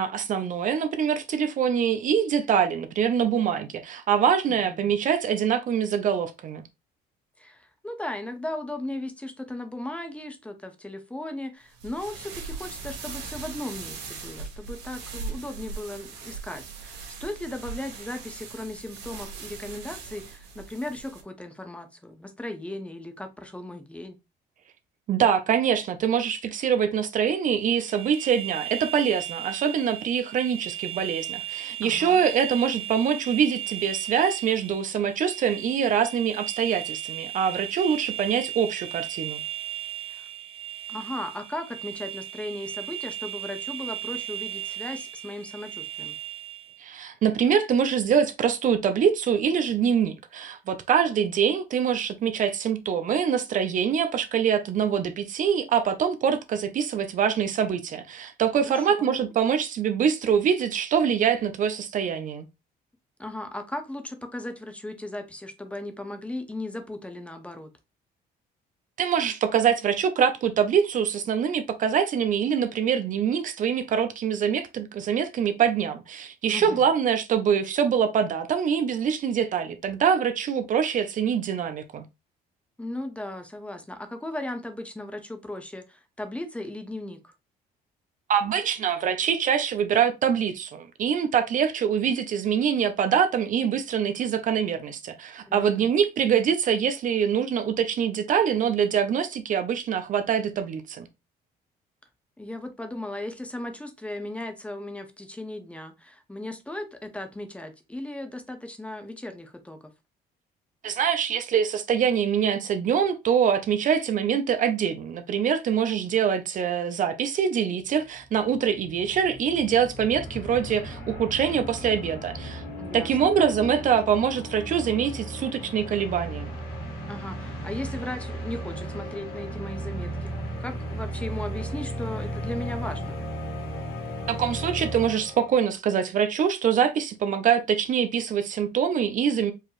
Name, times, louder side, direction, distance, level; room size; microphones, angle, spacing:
voice 1, 0.0-6.6 25.1-39.4 46.8-62.5 69.0-82.0 88.3-101.1 110.8-122.6 122.9-126.5 134.3-139.5, right 8 dB, 50° right, 0.6 m, -24 dB
voice 2, 7.4-24.2 31.8-32.2 40.1-40.2 40.9-46.1 58.5-59.1 63.2-67.7 76.5-76.8 82.8-87.3 95.5-95.9 102.4-109.9 122.7-123.3 127.1-130.3 130.6-133.2, left 1 dB, 5° left, 0.8 m, -36 dB
sound 1, 11.7-21.2, right 4 dB, 85° right, 1.5 m, -39 dB
sound 2, 27.6-46.8, right 13 dB, 35° right, 1.0 m, -36 dB
sound 3, 117.9-118.0 118.2-135.7, right 1 dB, 65° left, 2.2 m, -35 dB
4.6 x 3.0 x 3.0 m
cardioid pair, 110°, 17 cm